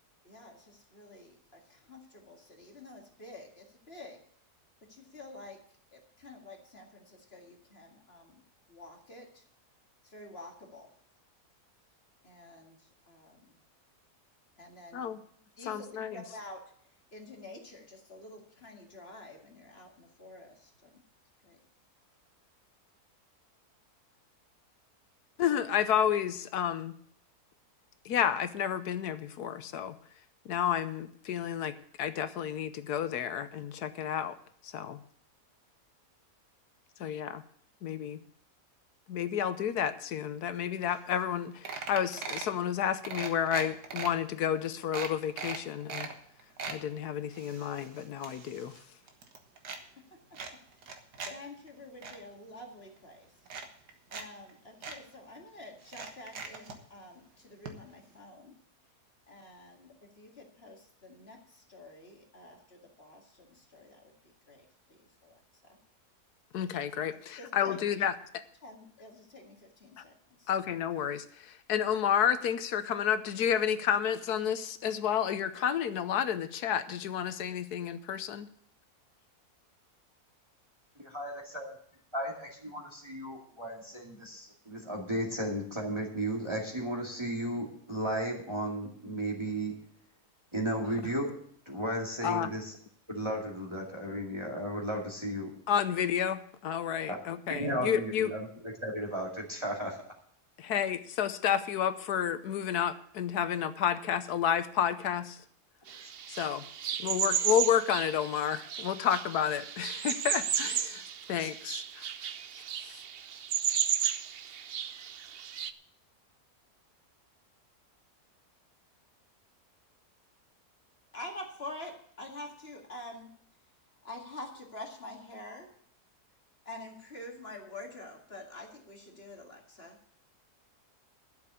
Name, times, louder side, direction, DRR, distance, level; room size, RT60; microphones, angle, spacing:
voice 1, 0.2-4.2 4.9-5.6 5.9-8.4 8.7-9.4 10.0-10.9 12.2-12.8 13.1-13.6 14.6-15.1 15.6-16.6 17.1-20.9 21.4-21.6 50.1-50.2 51.1-53.3 54.1-58.5 59.3-64.0 64.5-65.3 65.7-65.8 67.3-67.8 68.6-70.5 121.1-123.3 124.0-125.7 126.7-130.0, left 2 dB, 40° left, 1 dB, 2.2 m, -48 dB
voice 2, 15.7-16.2 25.4-26.9 28.1-29.9 30.5-31.7 32.0-34.3 34.6-35.0 37.0-37.4 37.8-38.2 39.1-46.1 46.7-48.7 66.5-68.2 70.0-70.1 70.5-78.5 92.2-92.5 95.7-98.3 100.6-105.4 106.4-106.6 107.0-111.0 111.3-112.0 112.8-113.0, left 9 dB, 75° left, 12 dB, 1.3 m, -31 dB
Mouse wheel scrolling, 40.9-41.0 41.2-41.4 41.7-42.6 43.0-44.1 44.6-44.7 44.9-46.1 46.4-46.8 47.3-48.8 49.1-49.8 50.3-51.3 51.7-52.2 53.0-53.1 53.5-54.2 54.5-54.6 54.8-55.0 55.8-56.8 57.7-57.8 58.0-58.1, right 5 dB, 85° right, 1.9 m, -40 dB
voice 3, 81.0-81.7 82.1-89.7 90.5-91.3 91.7-92.7 93.1-95.5 97.1-97.2 97.5-100.0 106.0-106.1 106.3-106.4 111.4-111.5, right 1 dB, 15° right, -2 dB, 2.3 m, -35 dB
sound 1, 105.9-115.7, right 8 dB, 60° right, 0.6 m, -34 dB
12.0 x 6.8 x 8.1 m, 0.63 s
omnidirectional pair, 1.7 m